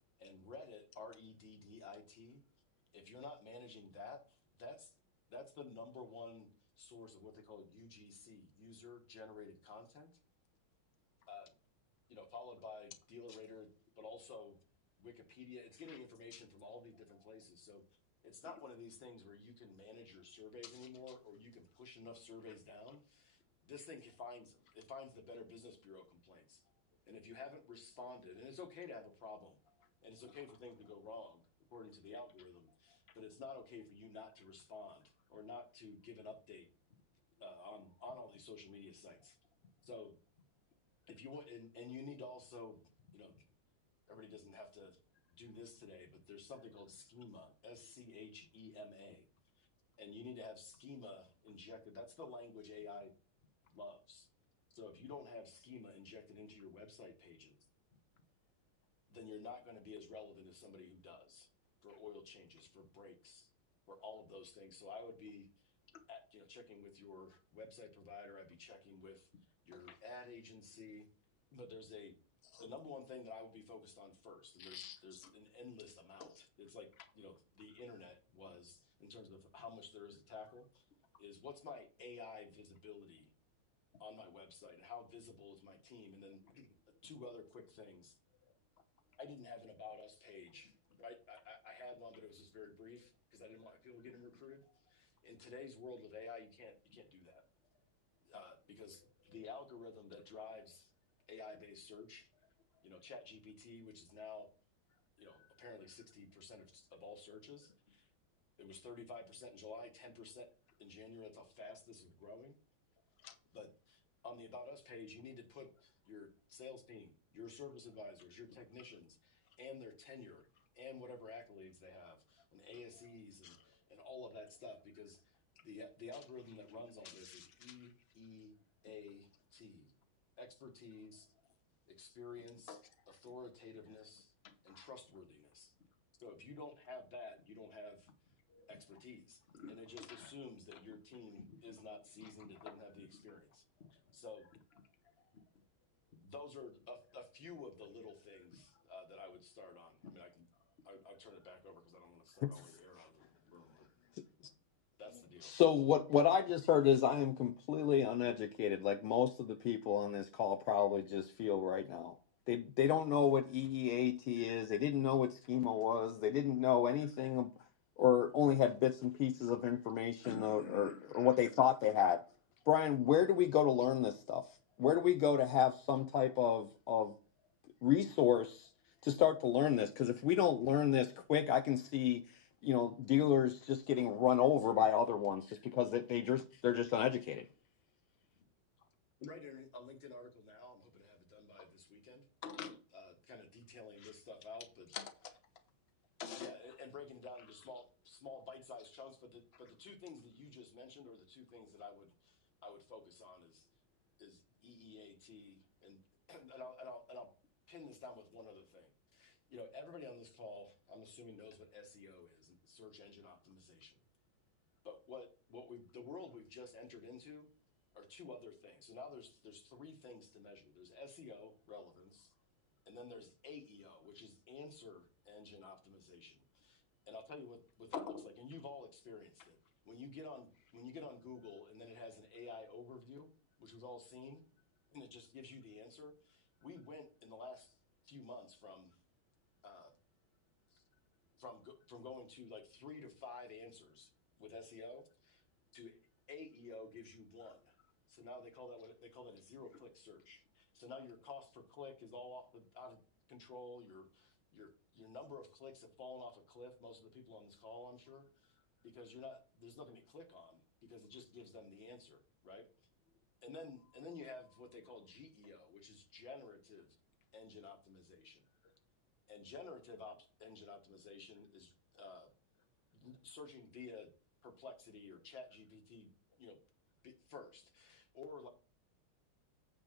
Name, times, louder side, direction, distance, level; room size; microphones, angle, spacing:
voice 1, 0.2-2.4 2.9-4.9 5.3-6.5 6.8-10.1 11.3-11.6 12.1-13.7 14.0-14.6 15.0-17.8 18.2-26.6 27.1-29.6 30.0-31.4 31.7-36.7 37.4-39.4 39.8-40.1 41.1-42.8 43.1-43.4 44.1-45.0 45.3-49.3 49.6-49.7 50.0-53.1 53.7-54.3 54.7-57.6 59.1-61.5 61.8-63.5 63.9-65.5 66.1-69.3 69.7-71.1 71.5-72.1 72.6-76.9 77.2-80.8 81.2-83.3 84.0-86.7 87.0-88.2 89.2-94.6 94.9-97.4 98.2-100.9 101.3-102.3 102.8-104.5 105.2-108.1 108.6-110.5 110.8-112.6 113.5-120.5 120.7-125.3 125.6-128.5 128.8-129.9 130.4-131.3 131.9-132.8 133.1-134.3 134.6-135.7 136.2-138.1 138.7-139.4 139.7-143.6 144.1-144.5 146.2-150.5 150.8-153.2 153.5-153.9 155.0-155.5 189.2-192.3 192.9-194.9 196.4-203.7 204.2-206.0 206.3-207.3 207.7-214.0 214.8-217.5 217.9-222.3 222.9-228.0 228.4-229.6 229.9-233.3 233.6-234.4 234.9-237.8 238.0-239.0 239.6-239.9 240.7-240.8 241.4-244.1 244.4-245.4 245.7-246.0 246.3-247.8 248.1-253.0 253.3-258.5 258.8-262.7 263.4-267.0 267.3-268.5 269.3-272.3 272.9-274.1 274.4-276.1 276.4-276.6 277.0-278.5, left 4 dB, 65° left, 2.2 m, -53 dB
voice 2, 20.6-21.1 22.5-22.6 30.2-30.4 32.9-33.2 61.9-62.0 65.9-66.1 69.7-70.0 72.4-72.7 74.6-75.3 76.2-76.4 88.4-88.5 99.3-99.4 105.4-105.7 113.2-113.4 119.5-119.6 122.7-123.1 123.4-123.8 125.6-125.7 126.1-126.2 127.0-127.9 132.7-132.8 133.3-133.4 134.4-134.9 138.5-139.0 139.5-140.3 140.7-140.8 141.3-141.8 142.2-143.2 143.8-144.1 145.2-145.6 148.7-148.8 150.0-150.3 152.3-152.4 153.5-153.6 170.2-171.4 179.8-179.9 188.8-188.9 191.6-191.7 192.4-192.8 194.0-194.1 194.9-195.4 196.2-196.5 197.4-197.5 227.9-228.3 247.4-247.5 268.6-268.7, left 7 dB, 45° left, 0.9 m, -51 dB
voice 3, 155.4-162.1 162.5-167.5 168.0-172.2 172.7-174.5 174.8-177.1 177.8-178.7 179.0-182.2 182.6-187.5, left 11 dB, 80° left, 1.4 m, -31 dB
8.8 x 3.7 x 5.9 m
omnidirectional pair, 2.3 m